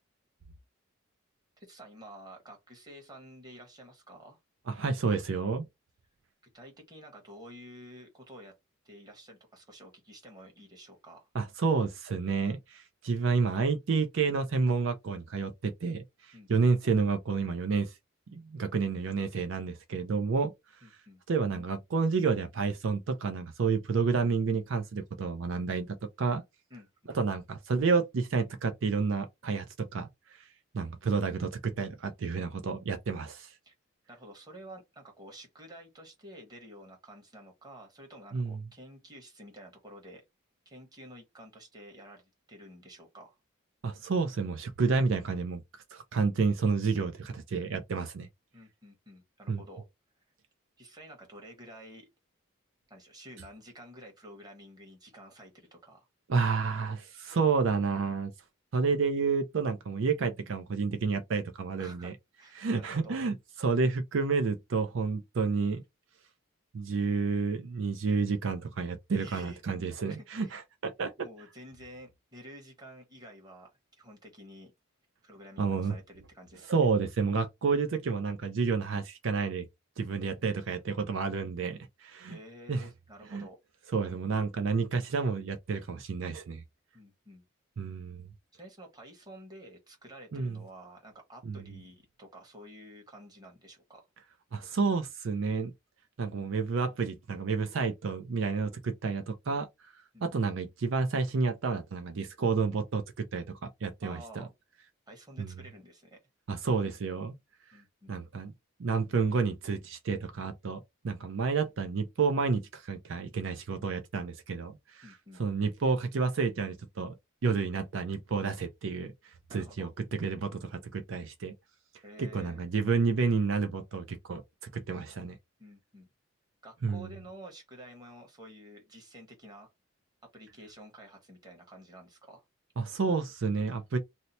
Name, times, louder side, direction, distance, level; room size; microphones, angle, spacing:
voice 1, 1.6-4.4 6.5-8.5 8.8-11.3 16.3-16.7 20.8-21.2 26.7-27.1 33.6-33.7 34.1-40.2 40.6-43.4 48.5-49.8 50.8-52.1 52.9-56.1 61.8-63.2 69.1-69.6 70.1-70.6 71.2-74.7 75.2-76.8 82.3-83.6 86.9-87.4 88.5-94.1 100.1-100.5 104.0-104.5 105.1-106.2 107.7-108.1 115.0-115.4 119.5-119.9 122.0-122.6 125.6-126.1 126.6-129.7 130.3-132.4, equal, 20° right, 1.1 m, -50 dB
voice 2, 4.7-5.7 11.3-18.0 18.3-20.9 21.3-26.4 27.1-33.6 38.3-38.6 43.8-48.3 49.5-49.6 56.3-58.3 58.7-62.1 62.6-65.8 66.7-71.1 75.6-76.0 76.7-79.7 80.0-82.4 82.7-82.9 83.3-83.5 83.9-86.6 87.8-88.3 90.3-90.6 91.5-91.6 94.5-95.7 96.2-99.7 100.2-104.5 105.4-105.5 106.5-107.4 108.1-108.5 108.8-117.2 117.4-121.5 122.2-124.4 124.7-125.4 126.8-127.1 132.8-134.0, right 4 dB, 65° right, 0.5 m, -30 dB
2.8 x 2.1 x 4.0 m
head